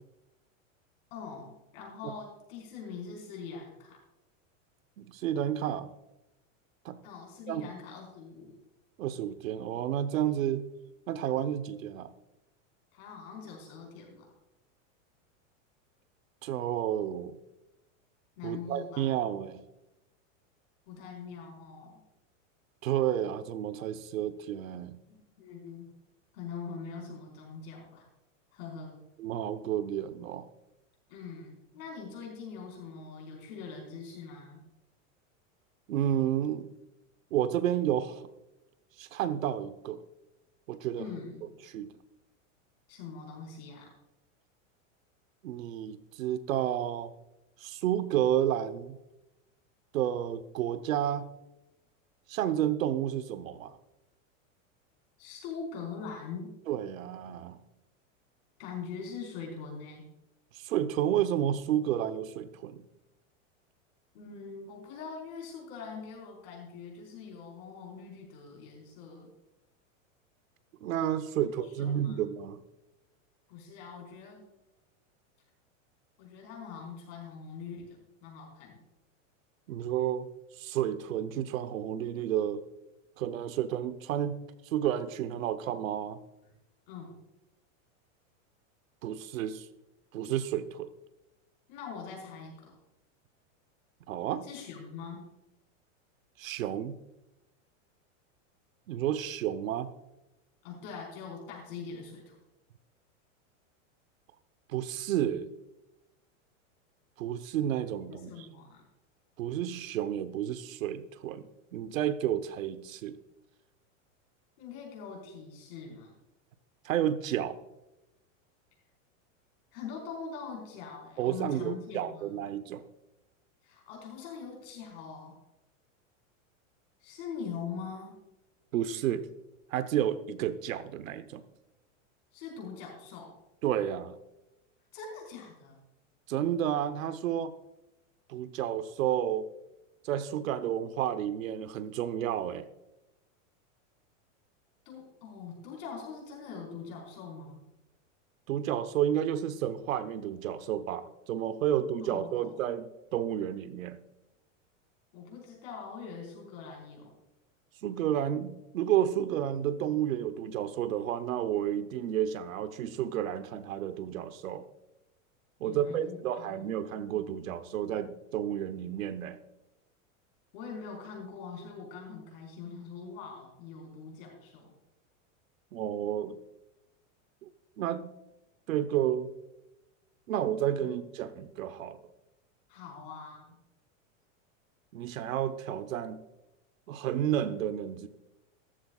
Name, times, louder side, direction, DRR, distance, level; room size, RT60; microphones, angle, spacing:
voice 1, 1.1-4.0 7.0-8.5 12.9-14.3 18.4-19.2 20.9-22.0 25.1-25.9 26.3-28.1 28.5-29.0 31.1-34.6 41.0-41.6 42.9-43.9 55.2-56.5 58.6-60.0 64.1-69.3 71.8-72.2 73.5-74.5 76.2-78.8 86.9-87.1 91.7-92.7 94.4-95.2 100.6-102.4 108.1-108.8 114.6-116.1 119.7-122.4 123.6-125.4 127.0-128.2 132.3-133.3 134.9-135.8 144.8-147.6 152.0-152.5 155.1-157.1 165.6-166.7 170.5-174.7 180.8-180.9 182.7-183.6, left 5 dB, 45° left, -1 dB, 5.0 m, -43 dB
voice 2, 5.0-5.9 6.8-7.0 7.5-7.6 9.0-10.7 11.1-12.1 16.4-17.4 18.4-19.6 22.8-25.0 29.2-30.5 35.9-36.7 37.3-38.2 39.0-40.0 40.7-41.0 41.7-41.9 45.4-47.1 47.6-49.0 49.9-51.3 52.3-53.7 56.7-57.6 60.5-62.8 70.8-72.6 79.7-80.3 80.6-82.6 83.2-84.4 84.7-86.2 89.0-89.7 90.1-90.9 94.1-94.5 96.4-97.0 98.9-99.9 104.7-105.5 107.2-108.5 109.4-113.2 116.8-117.6 121.2-122.8 128.7-129.3 129.7-131.4 133.6-134.2 136.3-137.5 138.3-139.5 140.0-142.7 148.5-154.0 157.8-164.6 165.6-169.4 175.7-176.4 177.4-177.5 177.8-178.1 178.7-179.3 180.3-182.0 184.9-186.2 186.9-188.1, right 11 dB, 85° right, 12 dB, 1.1 m, -31 dB
14.5 x 14.0 x 2.4 m, 0.96 s
supercardioid pair, 170°, 39 cm